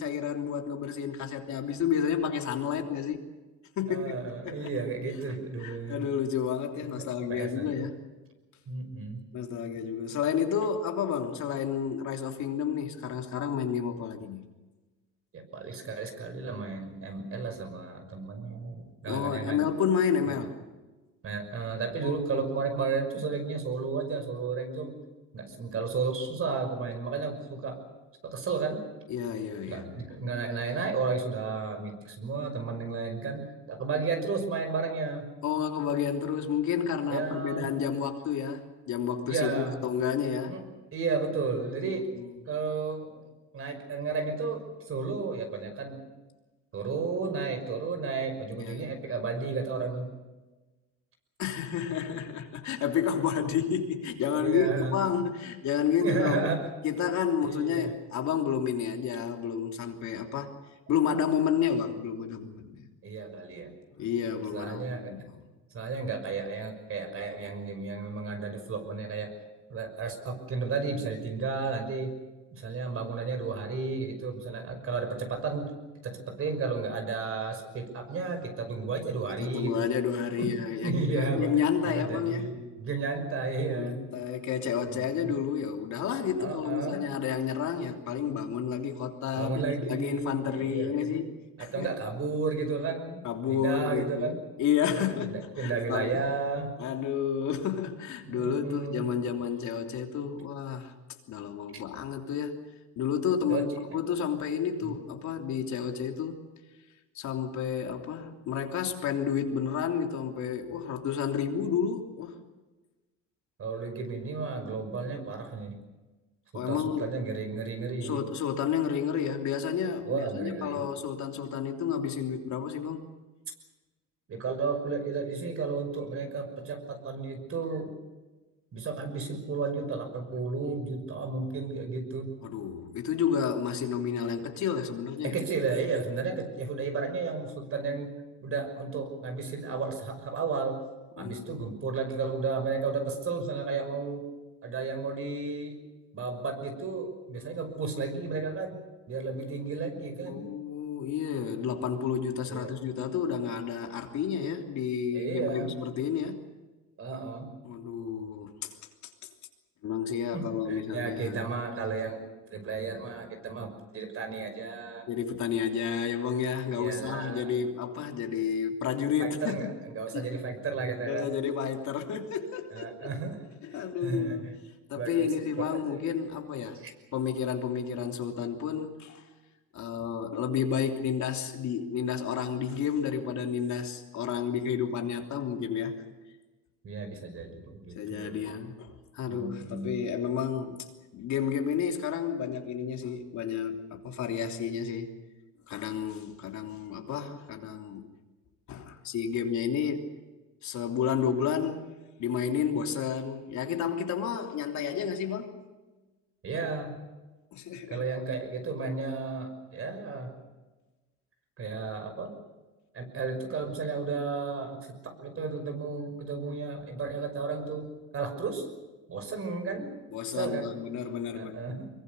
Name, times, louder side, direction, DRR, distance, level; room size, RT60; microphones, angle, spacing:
voice 1, 0.0-3.2 3.8-4.2 4.4-4.7 5.6-8.0 9.3-14.4 19.1-20.6 22.0-22.5 29.1-29.9 35.4-40.6 41.8-41.9 48.6-48.9 51.4-56.5 56.8-60.5 60.9-62.9 64.0-65.4 79.4-82.5 83.7-89.6 89.9-91.9 93.2-96.2 96.8-100.9 101.3-102.7 103.0-106.4 107.1-112.4 116.5-117.1 118.0-123.0 132.4-135.3 141.2-141.6 150.3-156.4 157.6-158.7 159.8-161.4 165.1-169.7 170.1-170.3 171.1-173.1 173.6-174.5 174.9-176.8 177.1-179.2 179.7-186.0 188.0-190.9 191.1-195.1 195.7-198.1 198.7-200.0 200.6-201.9 202.2-205.5 207.5-208.0 220.1-221.6, left 8 dB, 55° left, 3 dB, 3.2 m, -31 dB
voice 2, 3.9-6.0 6.8-7.7 8.7-9.2 15.3-19.6 20.3-20.4 21.2-25.0 25.3-27.8 28.2-28.8 29.7-35.3 37.1-37.7 39.3-39.8 40.5-40.7 40.9-42.1 42.5-46.0 46.7-50.1 54.4-55.0 56.0-56.7 57.4-57.9 63.0-63.7 64.5-65.1 65.7-69.3 69.7-72.1 72.5-75.7 76.0-79.8 80.4-80.5 80.8-81.6 81.8-84.0 84.9-85.3 86.4-87.1 89.4-91.2 91.6-94.4 94.9-96.7 98.2-99.1 103.5-103.8 104.8-105.0 113.6-115.8 116.5-118.2 120.0-120.9 124.3-127.9 128.7-132.3 135.2-138.2 138.4-140.8 141.2-144.3 144.6-145.8 146.1-148.8 149.1-150.5 152.4-152.8 155.1-155.8 157.0-157.5 160.3-162.2 162.5-165.1 166.7-167.5 169.2-171.4 172.7-173.5 174.0-174.6 175.0-176.0 176.7-176.9 186.8-188.5 189.3-189.9 206.4-207.0 207.9-210.3 211.6-212.3 212.9-218.7 219.1-220.0 220.3-220.7 221.3-221.9, right 4 dB, 40° right, 7 dB, 5.9 m, -33 dB
24.5 x 23.0 x 6.9 m, 1.2 s
cardioid pair, 115°, 35 cm